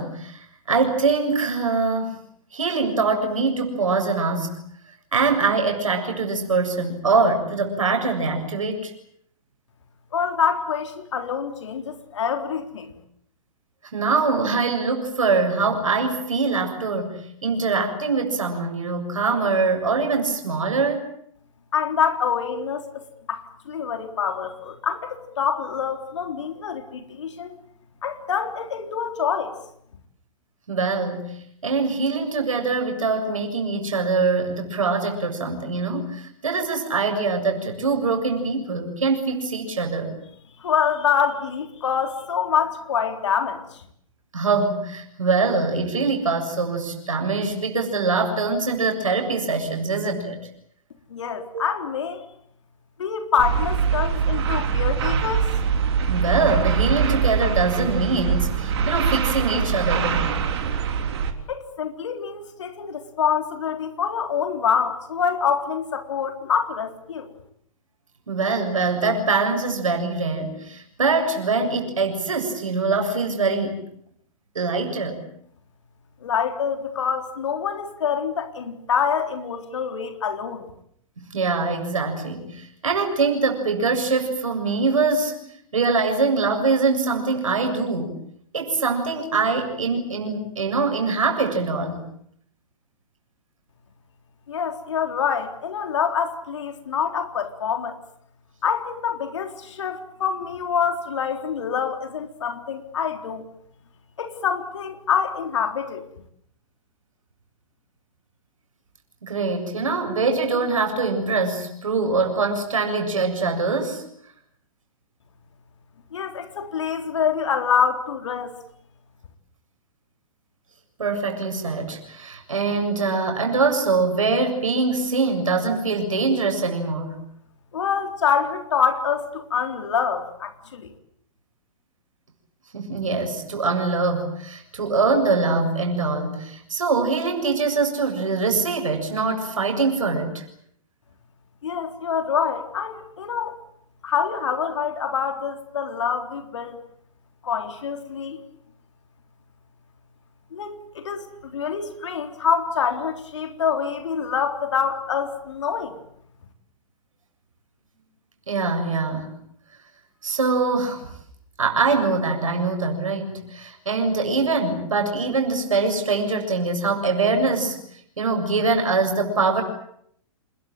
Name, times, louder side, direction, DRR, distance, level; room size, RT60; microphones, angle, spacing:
voice 1, 0.0-2.2 2.5-4.6 5.1-8.9 13.9-21.0 30.7-31.4 31.6-40.1 44.3-50.4 51.5-51.6 56.1-60.3 68.3-73.8 74.5-75.2 81.2-85.4 85.7-88.1 88.5-92.0 109.2-114.0 121.0-127.2 132.7-140.4 158.5-159.3 160.2-161.1 161.6-167.8 168.2-169.6, right 4 dB, 65° right, 3 dB, 7.4 m, -23 dB
voice 2, 10.1-13.0 21.7-27.6 28.0-29.6 40.6-43.8 51.1-52.2 53.0-55.5 61.5-67.3 76.2-80.7 94.5-98.0 98.6-103.4 104.2-106.0 116.1-118.6 127.7-130.9 141.6-143.6 144.0-146.8 147.4-148.4 150.5-156.0, left 7 dB, 55° left, 6 dB, 3.8 m, -26 dB
sound 1, 53.4-61.3, right 6 dB, 50° right, 3.8 m, -23 dB
28.5 x 22.0 x 8.9 m, 0.69 s
figure-of-eight pair, 115°, 18 cm